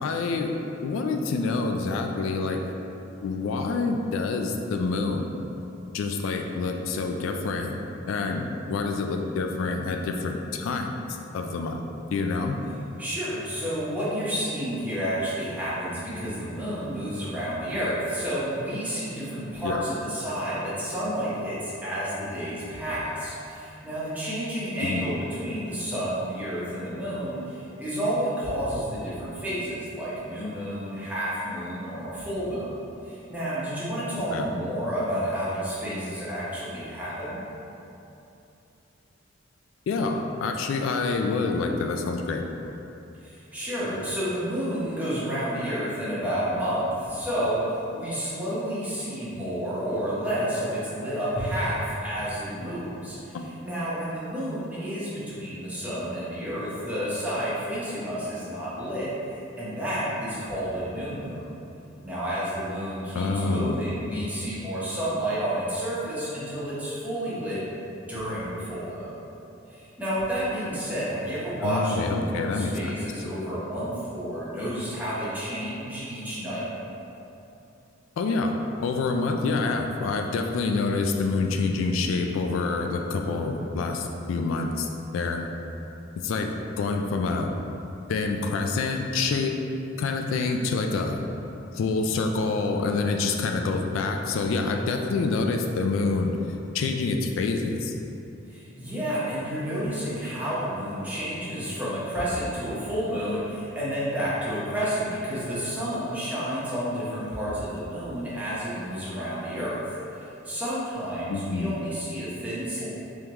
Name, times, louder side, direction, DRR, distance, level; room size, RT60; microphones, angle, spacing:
voice 1, 0.0-0.5 0.8-2.6 3.2-5.3 5.9-7.8 8.1-11.8 12.1-12.6 19.6-19.8 24.8-25.1 34.3-34.5 39.9-42.4 53.3-53.5 63.1-63.8 71.6-73.0 78.2-84.9 85.1-85.4 86.2-86.5 86.8-87.5 88.1-89.6 90.0-91.2 91.7-96.3 96.7-97.9 111.3-111.8, left 3 dB, 80° left, 4 dB, 0.3 m, -27 dB
voice 2, 13.0-32.7 33.0-37.4 43.2-61.5 62.0-67.6 68.0-69.1 69.7-76.7 98.5-109.8 110.1-112.9, equal, 10° right, -10 dB, 0.9 m, -30 dB
3.5 x 3.3 x 3.0 m, 2.9 s
head